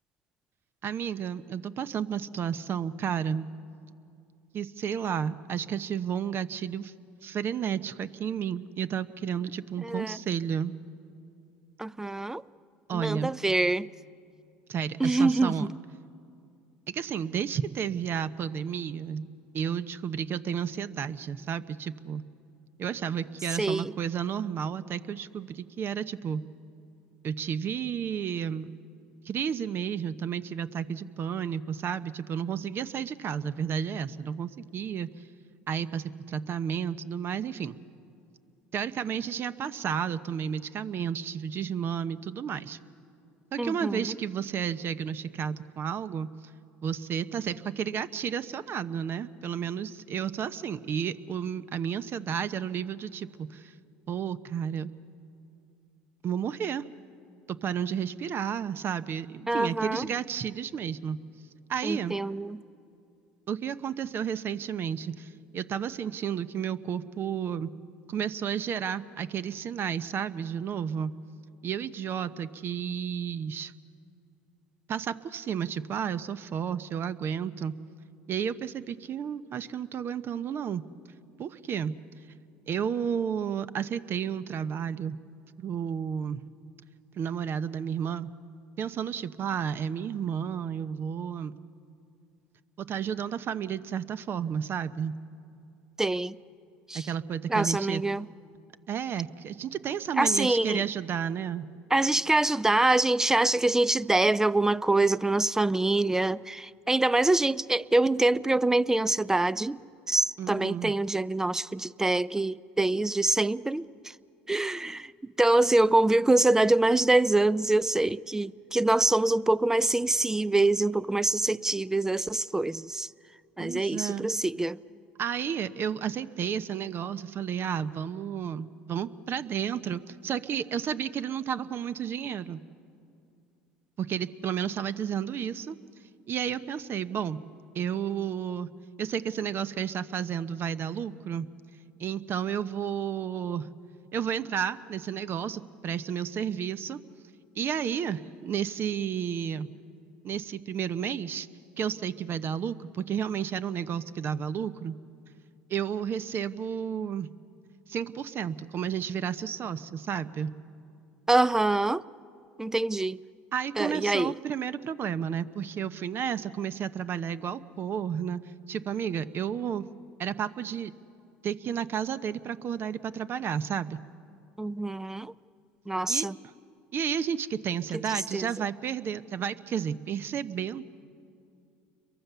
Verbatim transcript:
Amiga, eu tô passando por uma situação, cara, que sei lá, acho que ativou um gatilho frenético aqui em mim. E eu tava querendo, tipo, um É. conselho. Aham. Olha, Manda ver. sério, a situação é que assim, desde que teve a pandemia, eu descobri que eu tenho ansiedade, sabe? Tipo, eu achava que era só uma Sei. coisa normal, até que eu descobri que era, tipo, eu tive hum, crise mesmo, também tive ataque de pânico, sabe? Tipo, eu não conseguia sair de casa, a verdade é essa, eu não conseguia. Aí passei por tratamento e tudo mais, enfim. Teoricamente tinha passado, eu tomei medicamentos, tive desmame e tudo mais. Só que uma vez Uhum. que você é diagnosticado com algo, você tá sempre com aquele gatilho acionado, né? Pelo menos eu tô assim. E o- a minha ansiedade era o nível de tipo, pô, cara, eu vou morrer. Tô parando de respirar, sabe? Enfim, aqueles Aham. gatilhos mesmo. Aí, Entendo. o que aconteceu recentemente? Eu tava sentindo que meu corpo começou a gerar aqueles sinais, sabe? De novo. E eu, idiota, quis passar por cima, tipo, ah, eu sou forte, eu aguento. E aí eu percebi que eu acho que eu não tô aguentando, não. Por quê? Eu aceitei um trabalho pro, pro namorado da minha irmã, pensando, tipo, ah, é minha irmã, eu vou vou estar ajudando a família de certa forma, sabe? Sei. Aquela coisa que a Nossa, gente. amiga. É, que a gente tem essa mania de querer Assim, ajudar, né? a gente quer ajudar, a gente acha que a gente deve alguma coisa para nossa família. Ainda mais a gente. e- Eu entendo porque eu também tenho ansiedade. Também Uhum. tenho diagnóstico de T A G desde sempre. Então, assim, eu convivo com ansiedade há mais de dez anos e eu sei que, que nós somos um pouco mais sensíveis e um pouco mais suscetíveis a essas coisas. Mas é Pois isso, é. prossiga. Aí eu aceitei esse negócio, falei, ah, vamos, vamos pra dentro. Só que eu sabia que ele não tava com muito dinheiro, porque ele pelo menos estava dizendo isso. E aí eu pensei, bom, eu eu sei que esse negócio que a gente está fazendo vai dar lucro, então eu vou eu vou entrar nesse negócio, presto meu serviço. E aí, nesse nesse primeiro mês, que eu sei que vai dar lucro, porque realmente era um negócio que dava lucro, eu recebo cinco por cento, como a gente virasse sócio, sabe? Aham, entendi. Aí É, e começou o aí? primeiro problema, né? Porque eu fui nessa, comecei a trabalhar igual corna. Tipo, amiga, eu era papo de ter que ir na casa dele pra acordar ele pra trabalhar, sabe? Uhum. E, Nossa, e aí a gente que tem que ansiedade já tristeza. vai perder, já vai, quer dizer, percebendo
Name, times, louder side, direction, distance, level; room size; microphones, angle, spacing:
voice 1, 0.8-3.5 4.5-6.9 7.2-10.7 12.9-13.3 14.7-15.7 16.9-19.3 19.5-22.2 22.8-26.4 27.2-28.7 29.2-35.1 35.7-37.7 38.7-42.8 43.5-46.3 46.8-53.7 54.1-54.9 56.2-56.8 57.5-61.2 61.7-62.2 63.5-67.7 68.1-71.1 71.6-73.7 74.9-77.7 78.3-80.8 81.4-82.0 82.7-85.2 85.6-86.4 87.2-88.3 88.8-91.6 92.8-95.1 96.9-98.0 98.9-101.7 110.4-110.9 123.6-124.3 125.2-132.6 134.0-135.8 136.3-137.4 137.7-138.7 139.0-141.5 142.0-143.7 144.1-147.0 147.6-149.7 150.2-151.5 151.8-155.0 155.7-157.3 157.9-160.5 163.5-168.4 168.7-169.8 170.2-170.9 171.4-174.0 176.1-176.3 176.9-180.8, right 8 dB, 45° right, 0.9 m, -32 dB
voice 2, 9.8-10.2 11.8-12.4 12.9-13.9 15.0-15.7 23.6-23.9 43.6-44.2 59.5-60.1 61.8-62.6 96.0-96.4 96.9-97.0 97.5-98.3 100.2-100.8 101.9-109.8 110.1-113.9 114.5-123.1 123.6-124.8 161.3-162.0 162.6-163.2 163.8-164.3 174.6-175.3 175.9-176.3 178.1-178.7, right 2 dB, 10° right, 0.5 m, -25 dB
29.5 x 23.0 x 6.9 m
supercardioid pair, 80°, 5 cm